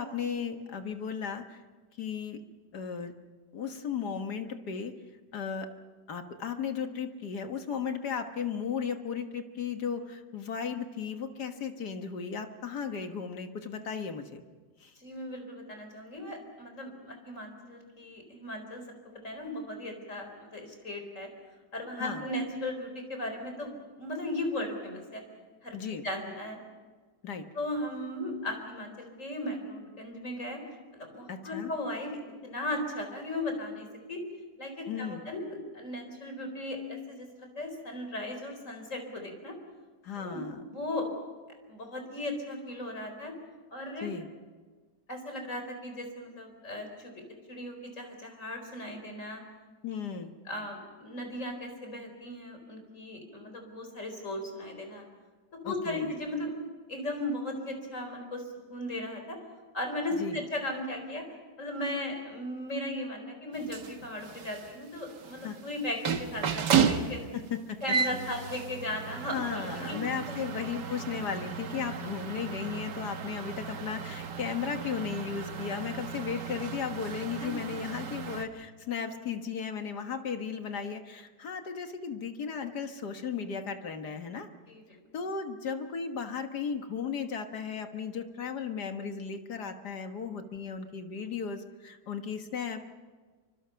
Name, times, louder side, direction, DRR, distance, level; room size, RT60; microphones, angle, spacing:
voice 1, 0.0-1.6 2.0-2.4 2.7-3.1 3.5-4.9 5.3-5.7 6.1-14.4 14.8-14.9 22.0-22.2 25.7-26.1 27.2-27.5 31.3-31.7 34.9-35.2 40.0-40.6 44.0-44.3 49.8-50.3 55.6-56.1 60.2-60.4 65.4-65.6 67.3-68.4 69.3-84.5 85.1-92.8, left 6 dB, 70° left, 6 dB, 2.0 m, -35 dB
voice 2, 15.0-18.8 19.2-21.3 21.7-25.2 25.6-25.8 26.0-26.6 27.5-30.6 30.9-34.2 34.6-39.5 40.2-40.4 40.7-41.1 41.7-43.3 43.7-44.1 45.1-47.2 47.5-49.4 50.4-55.0 55.5-56.5 56.9-58.4 58.7-59.4 59.7-61.3 61.6-67.2 67.8-70.0 70.3-70.4 77.4-77.5 84.7-85.0, left 1 dB, 45° left, 4 dB, 4.8 m, -37 dB
sound 1, 63.5-78.4, right 7 dB, 75° right, 1.9 m, -34 dB
28.0 x 25.0 x 5.8 m, 1.4 s
omnidirectional pair, 1.8 m